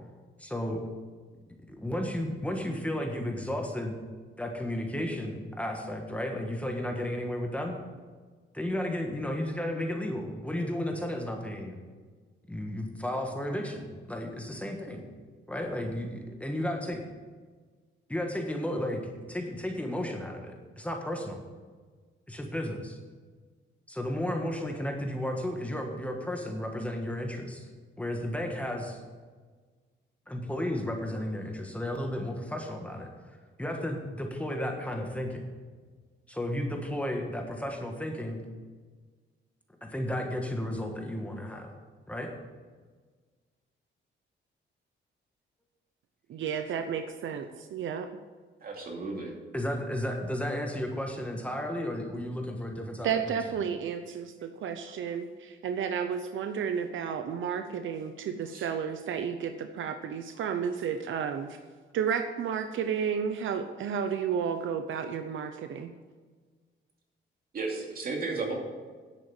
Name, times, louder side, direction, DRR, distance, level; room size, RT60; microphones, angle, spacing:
voice 1, 0.4-0.8 1.7-3.9 4.4-7.8 8.5-11.8 12.5-15.0 15.5-17.0 18.1-21.4 22.3-23.0 23.9-27.7 28.0-29.0 30.3-35.5 36.3-38.4 39.8-41.7 42.1-42.3 49.5-53.4, left 1 dB, 5° left, 2 dB, 1.5 m, -33 dB
voice 2, 46.3-48.1 53.0-61.6 61.9-65.9, right 7 dB, 75° right, 7 dB, 0.8 m, -32 dB
voice 3, 48.6-49.3 58.5-58.7 67.5-68.6, right 3 dB, 45° right, 0 dB, 2.6 m, -34 dB
10.5 x 8.0 x 7.1 m, 1.5 s
cardioid pair, 140°, 20 cm